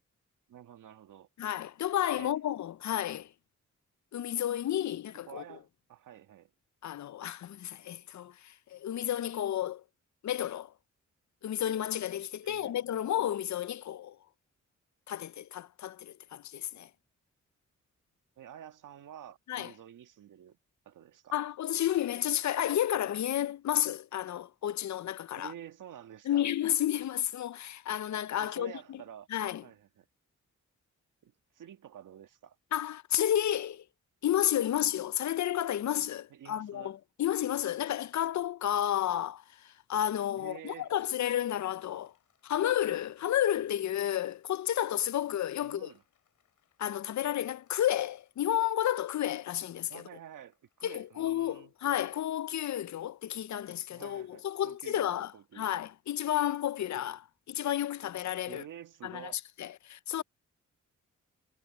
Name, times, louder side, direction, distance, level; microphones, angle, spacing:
voice 1, 0.5-1.3 2.1-2.3 5.3-6.5 12.4-12.8 18.4-20.6 20.9-21.4 25.3-26.5 28.4-29.3 29.6-30.1 31.2-32.6 36.3-37.0 40.4-40.9 45.6-46.0 49.9-51.7 53.9-55.8 58.5-59.4, right 10 dB, 90° right, 1.7 m, -49 dB
voice 2, 1.4-3.3 4.1-5.4 6.8-9.8 10.2-10.7 11.4-14.2 15.1-16.9 19.5-19.7 21.3-25.5 26.3-29.0 29.3-29.6 32.7-33.8 34.2-42.1 42.4-45.9 46.8-50.0 50.8-58.6 59.0-59.3 59.6-60.2, left 11 dB, 65° left, 0.6 m, -31 dB
Applause, 40.6-52.4, left 9 dB, 90° left, 6.5 m, -75 dB
cardioid pair, 60°, 31 cm